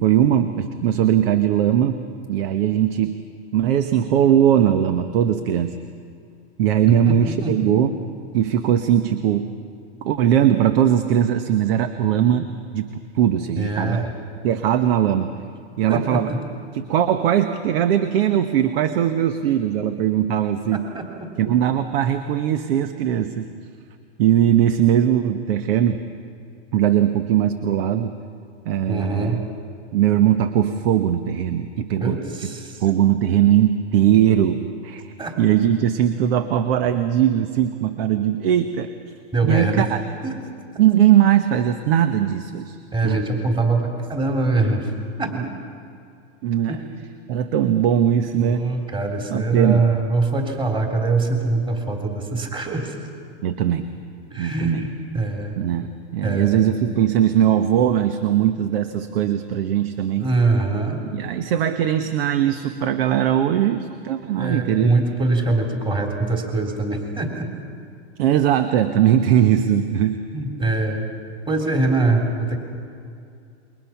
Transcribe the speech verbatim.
Foi uma, a gente começou a brincar de lama, e aí a gente, mas assim, rolou na lama, todas as crianças. E aí minha mãe chegou e ficou assim, tipo, olhando para todas as crianças assim, mas era lama de tudo, assim, a gente tava É. errado na lama. E ela falava, que, qual, quais, cadê quem é meu filho? Quais são os meus filhos? Ela perguntava assim, que não dava para reconhecer as crianças. E nesse mesmo terreno, na verdade era um pouquinho mais pro lado, é, meu irmão tacou fogo no terreno e pegou fogo no terreno inteiro. E a gente assim, todo apavoradinho, assim, com uma cara de eita. Deu E aí, merda. cara, ninguém mais faz nada disso hoje. É, a gente apontava pra caramba, velho. Né? Era tão bom isso, né? Hum, cara, isso A pena. era. Não vou te falar, cara, eu sinto muita falta dessas coisas. Eu também, eu também, né? E aí, às vezes eu fico pensando isso, meu avô, né, ensinou muitas dessas coisas pra gente também. Aham. E aí você vai querer ensinar isso pra galera hoje, tá, não, É entendeu? muito politicamente correto muitas coisas também. É, exato, é, também tem isso. É, pois é, Renan,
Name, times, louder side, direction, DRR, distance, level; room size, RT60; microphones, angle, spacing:
voice 1, 0.0-2.0 2.3-3.2 3.5-5.8 6.6-8.0 8.3-9.5 10.0-12.9 13.1-14.0 14.4-15.3 15.8-16.3 16.7-20.8 21.4-23.5 24.2-26.0 26.7-28.2 28.6-29.4 29.9-32.2 32.8-35.0 35.4-38.9 39.4-40.0 40.8-42.8 43.0-43.2 45.3-45.5 46.4-46.8 47.3-48.6 49.3-49.9 53.4-53.9 54.4-54.9 55.6-60.3 61.1-64.9 68.2-70.2, right 10 dB, 60° right, 9 dB, 1.3 m, -20 dB
voice 2, 6.9-7.7 13.6-14.1 15.9-16.4 20.9-21.0 28.9-29.4 32.0-32.8 35.2-35.3 39.3-39.9 40.2-40.3 42.9-44.9 45.2-45.3 46.7-46.8 48.4-53.0 54.3-55.6 56.2-56.7 60.2-61.0 64.4-67.5 70.3-71.1 71.5-72.6, right 3 dB, 15° right, 1 dB, 3.4 m, -23 dB
28.0 x 23.0 x 5.9 m, 2.4 s
hypercardioid pair, 125°, 33 cm